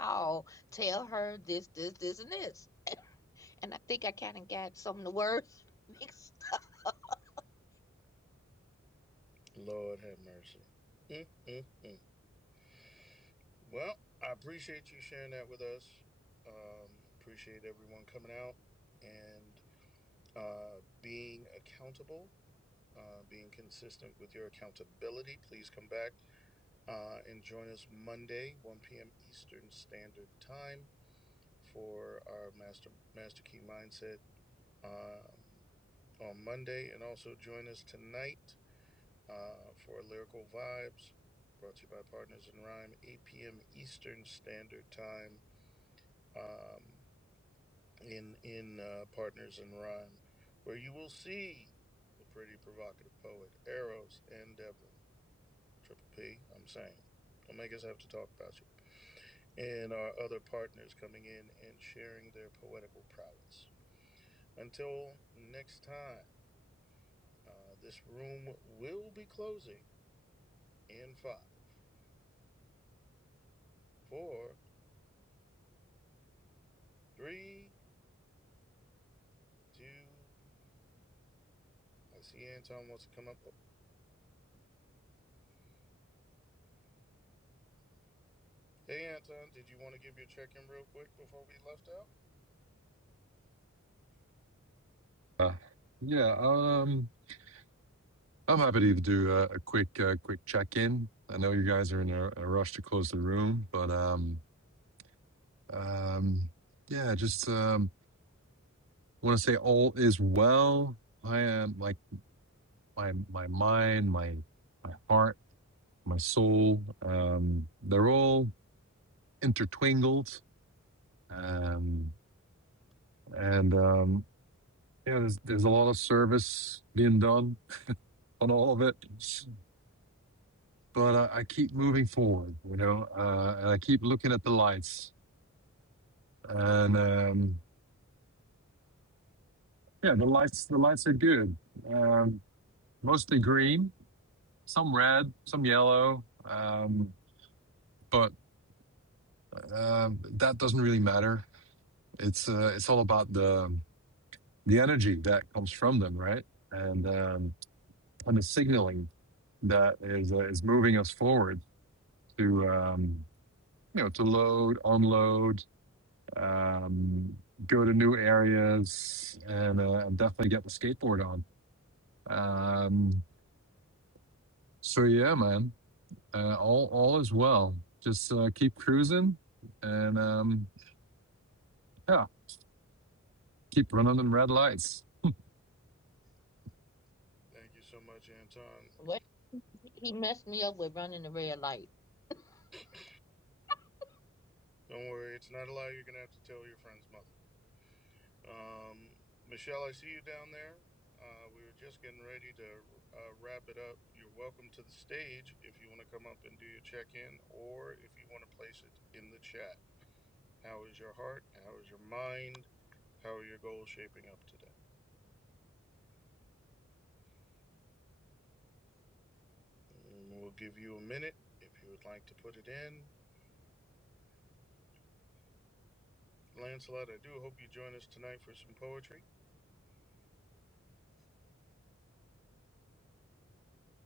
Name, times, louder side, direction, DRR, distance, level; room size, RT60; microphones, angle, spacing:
voice 1, 0.0-3.1 3.4-5.6 5.9-7.2 189.0-189.2 189.5-189.6 190.0-191.9 192.3-192.4 193.7-194.1, left 2 dB, 15° left, 0.7 m, -38 dB
voice 2, 9.5-10.7 11.1-12.0 12.6-13.3 13.6-16.0 16.4-18.5 19.0-19.6 20.3-22.3 22.9-26.5 26.9-30.9 31.6-34.2 34.8-35.6 36.2-38.4 38.8-39.0 39.3-41.1 41.6-45.4 46.0-46.1 46.3-47.0 48.0-51.7 52.2-54.9 55.8-57.0 57.5-63.7 64.0-66.2 67.4-69.8 70.9-71.4 74.1-74.6 77.2-77.8 79.7-80.5 82.1-83.5 88.9-92.1 187.5-188.9 192.7-193.2 194.9-197.2 197.8-199.2 199.4-200.8 201.2-209.8 210.6-212.7 213.2-214.7 219.9-221.3 221.6-223.1 226.5-229.2, equal, ahead, 6.3 m, -50 dB
voice 3, 96.0-97.1 98.5-104.4 105.7-106.5 106.9-107.9 109.2-111.0 111.2-112.2 113.0-114.4 114.8-115.3 116.1-118.5 119.4-120.4 121.3-122.1 123.3-124.2 125.1-128.0 128.4-129.6 130.9-135.1 136.4-137.6 140.0-141.6 141.8-142.4 143.0-143.9 144.7-147.1 148.1-148.4 149.5-151.4 152.2-153.8 154.7-156.4 156.7-157.5 158.3-159.1 159.6-161.6 162.4-163.2 163.9-165.6 166.4-171.4 172.3-173.2 174.8-175.7 176.3-180.7 182.1-182.3 183.7-185.3, right 3 dB, 70° right, 1.7 m, -28 dB
open air
head